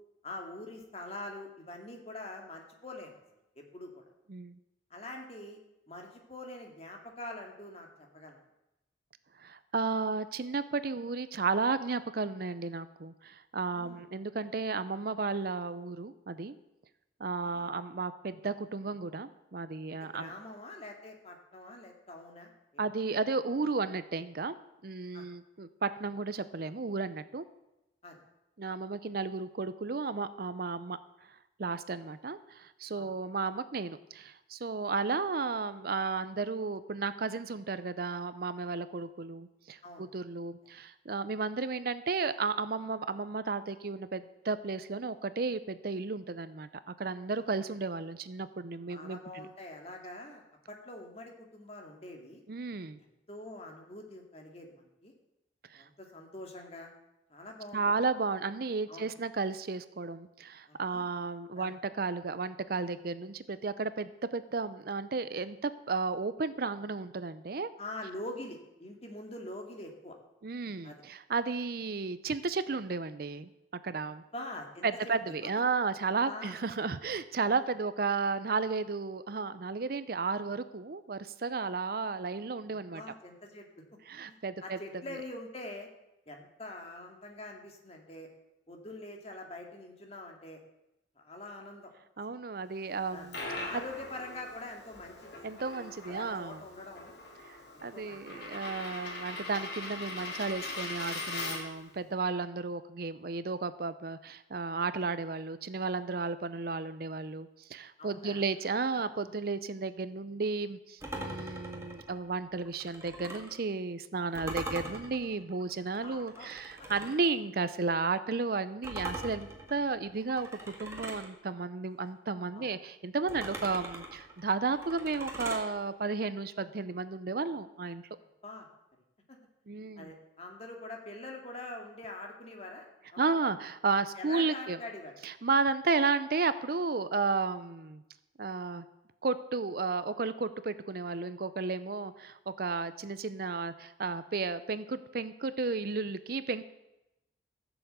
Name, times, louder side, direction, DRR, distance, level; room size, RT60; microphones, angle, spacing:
voice 1, 0.2-3.2 3.6-4.0 4.9-5.6 5.9-8.4 13.7-14.0 17.4-17.7 20.0-22.9 25.1-25.3 28.0-28.2 32.9-33.1 39.8-40.1 48.9-52.4 53.3-55.1 55.8-56.9 57.3-57.9 58.9-59.1 60.7-61.1 61.5-61.7 67.8-70.1 70.8-71.0 74.3-75.1 76.2-76.6 82.9-83.6 84.3-85.9 86.3-88.3 88.7-90.6 91.2-91.9 93.1-93.3 93.6-95.3 96.1-97.1 97.7-98.2 108.0-108.5 108.9-109.1 116.0-116.5 116.8-116.9 122.6-122.7 128.4-128.7 129.3-129.4 130.0-133.4 134.2-135.1, left 2 dB, 35° left, 2 dB, 2.2 m, -44 dB
voice 2, 9.4-16.6 17.2-20.3 22.8-24.5 24.8-27.5 28.6-31.0 31.6-49.5 52.5-53.0 55.7-55.8 57.7-67.7 70.4-73.5 73.8-74.2 74.8-83.0 84.1-84.8 92.2-93.6 95.4-96.6 97.4-128.0 129.7-130.1 133.2-134.8 135.2-138.0 138.4-138.8 139.2-146.6, right 4 dB, 55° right, 14 dB, 0.6 m, -33 dB
Coin (dropping), 93.0-101.9, left 2 dB, 70° left, 3.4 m, -41 dB
sound 1, 111.0-113.6 114.3-117.3 118.8-121.3 123.3-125.7, right 1 dB, 15° right, 1.8 m, -42 dB
15.0 x 7.1 x 8.0 m, 0.92 s
head